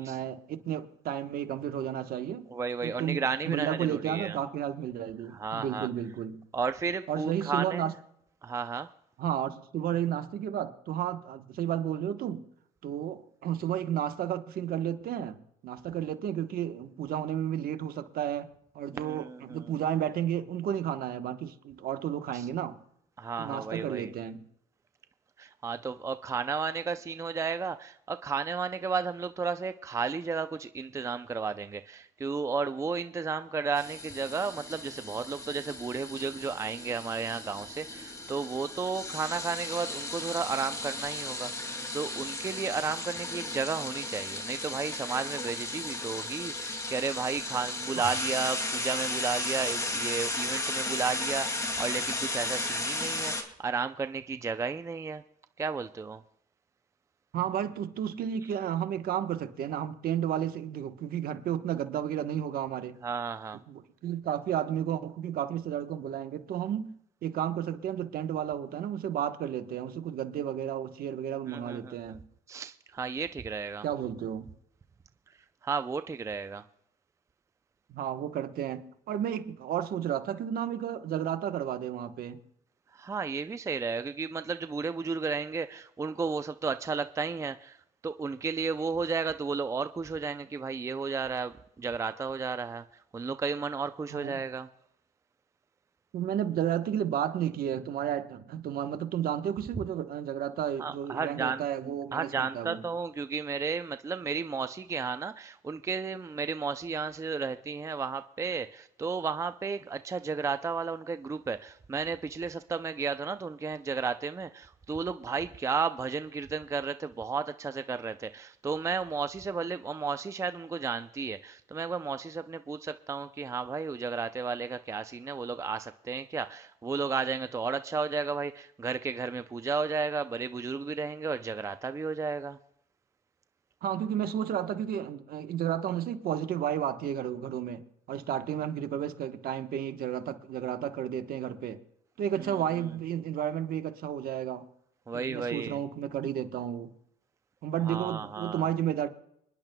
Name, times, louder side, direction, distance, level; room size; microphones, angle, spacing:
voice 1, 0.0-2.5 2.8-6.4 7.1-7.9 9.2-12.4 12.8-22.8 23.4-24.4 57.3-63.0 63.7-66.9 67.2-72.2 73.8-74.5 77.9-82.4 94.1-94.4 96.1-102.8 133.8-141.8 142.2-144.7 145.1-146.9 147.6-149.1, right 10 dB, 60° right, 1.1 m, -32 dB
voice 2, 2.5-4.4 5.3-5.9 6.5-7.9 8.4-8.9 18.9-19.7 22.3-22.5 23.2-24.1 25.4-55.2 55.6-56.2 63.0-63.6 71.5-72.2 72.5-73.8 75.6-76.6 82.9-87.8 88.0-92.8 93.1-94.7 100.8-132.6 142.4-142.6 145.1-145.8 147.8-148.7, right 5 dB, 15° right, 0.4 m, -33 dB
sound 1, 33.8-53.4, left 2 dB, 20° left, 2.3 m, -35 dB
26.5 x 10.5 x 2.2 m
cardioid pair, 110°, 17 cm